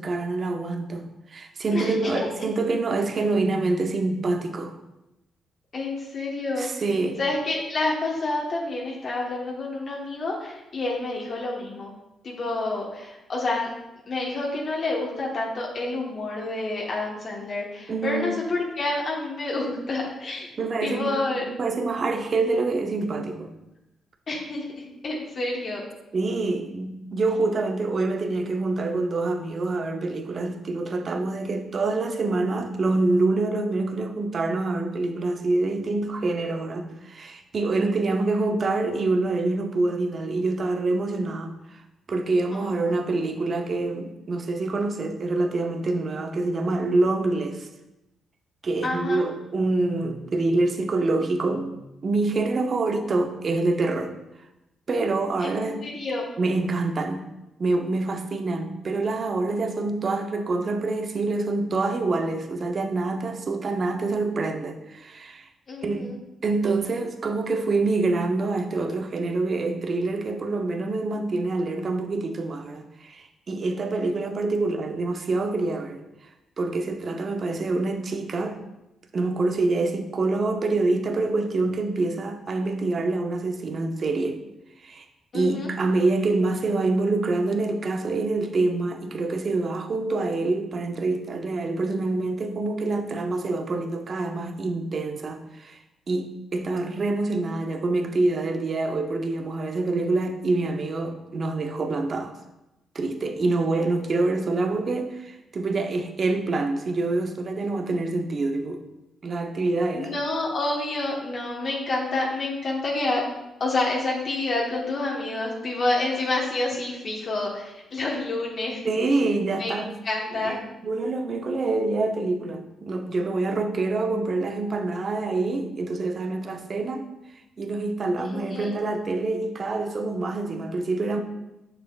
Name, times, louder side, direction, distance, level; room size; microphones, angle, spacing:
voice 1, 0.0-4.7 6.6-7.2 17.9-18.3 20.6-23.5 26.1-41.8 42.1-47.7 48.6-51.8 52.0-54.1 54.9-55.9 56.4-57.3 57.6-65.5 65.8-66.1 66.4-76.0 76.6-78.6 79.1-84.4 84.8-85.1 85.3-95.8 96.1-102.4 102.9-108.8 109.2-110.1 118.8-119.9 120.4-127.1 127.6-131.2, right 3 dB, 50° right, 0.7 m, -26 dB
voice 2, 1.7-2.3 5.7-6.8 7.2-11.9 12.2-13.7 14.1-20.5 20.8-21.4 24.3-25.8 42.5-43.0 48.8-49.2 55.4-56.2 65.7-66.2 85.3-85.7 109.9-113.2 113.6-118.8 119.6-119.8 120.0-120.6 128.2-128.7, left 2 dB, 55° left, 1.2 m, -28 dB
6.6 x 6.4 x 2.4 m
hypercardioid pair, 45°, 0 cm